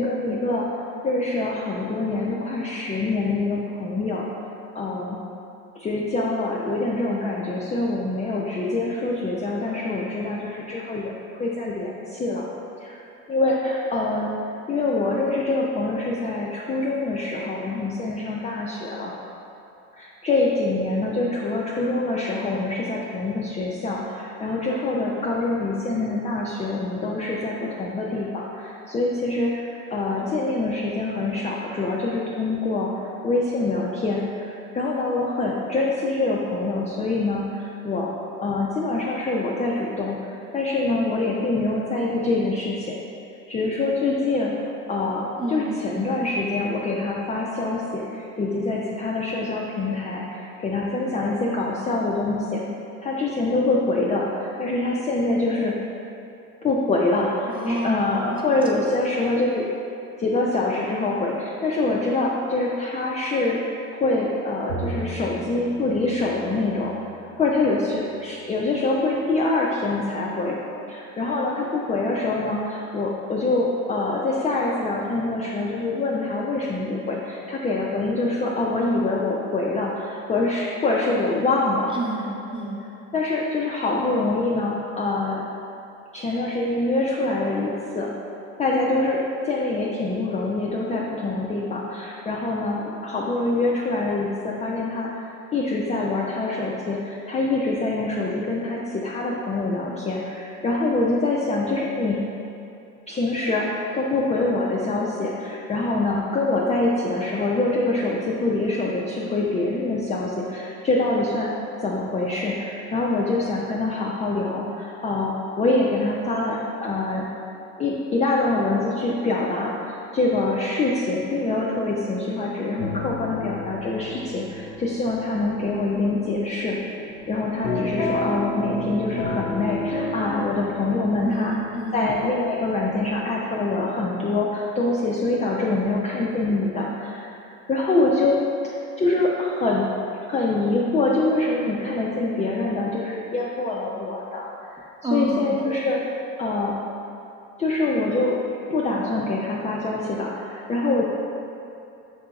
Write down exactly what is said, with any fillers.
就是一个认识了很多年，都快十年的一个朋友，呃，绝交了，有点这种感觉。虽然我们没有直接说绝交，但是我知道就是之后也不会再联系了。因为呃，因为我认识这个朋友是在初中的时候，然后现在上大学了。这几年呢，就除了初中的时候我们是在同一个学校，然后之后的高中比现在的大学我们都是在不同的地方，所以其实呃见面的时间很少，主要就是通过微信聊天。然后呢，我很珍惜这个朋友，所以呢，我呃基本上是我在主动，但是呢，我也并没有在意这件事情，只是说最近呃就是前段时间我给他发消息，以及在其他的社交平台给他分享一些搞笑的东西，他之前都会回的，但是他现在就是不回了，呃，或者有些时候就是几个小时之后回。但是我知道，就是他是会呃，就是手机不离手的那种，或者他有些有些时候会第二天才回。然后呢，他不回的时候呢，我我就呃在下一次聊天的时候就会问他为什么不回，他给的回应就说哦，我以为我回了，或者是或者是我忘了。但是就是好不容易呢，呃，前段时间约出来了一次，大家都是见面也挺不容易，都在不同的地方。然后呢，好不容易约出来了一次，发现他一直在玩他的手机，他一直在用手机跟他其他的朋友聊天。然后我就在想，就是你平时都不回我的消息，然后呢，跟我在一起的时候用这个手机不离手的去回别人的消息，这到底算怎么回事？然后我就想跟他好好聊，呃，我也给他发了呃一一大段的文字去表达这个事情，并没有特别情绪化，只是很客观的表达这个事情，就希望他能给我一点解释。然后他只是说啊，每天就是很累啊，我的朋友们他在另外一个软件上艾特了我很多东西，所以导致我没有看见你的。然后我就就是很很疑惑，就为什么你看得见别人的，就是淹没了我的。所以现在就是呃，就是我就不打算给他发消息了。然后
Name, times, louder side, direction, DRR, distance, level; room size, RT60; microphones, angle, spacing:
voice 1, 0.0-4.3 4.7-5.2 5.8-12.5 12.8-13.0 13.3-14.3 14.7-19.1 19.9-32.9 33.2-38.1 38.4-43.0 43.5-44.5 44.9-52.6 53.0-55.8 56.6-59.6 60.2-63.6 63.9-66.9 67.4-70.6 70.9-81.9 83.1-85.4 86.1-88.1 88.6-95.2 95.5-102.2 103.1-103.7 103.9-111.5 111.8-117.3 117.8-126.8 127.3-131.5 131.9-137.3 137.7-138.4 138.7-139.9 140.3-144.5 145.0-146.0 146.4-146.7 147.6-148.3 148.7-151.0, left 2 dB, 20° left, -3 dB, 0.4 m, -25 dB
voice 2, 45.4-46.1 57.5-58.1 81.9-82.8 131.2-132.0 145.0-145.5, right 1 dB, 15° right, -3 dB, 0.7 m, -28 dB
Bowed string instrument, 64.7-68.1, right 4 dB, 70° right, 0.6 m, -37 dB
sound 1, 122.8-133.4, left 2 dB, 80° left, 0.6 m, -32 dB
5.9 x 2.7 x 2.3 m, 2.7 s
hypercardioid pair, 65°, 40 cm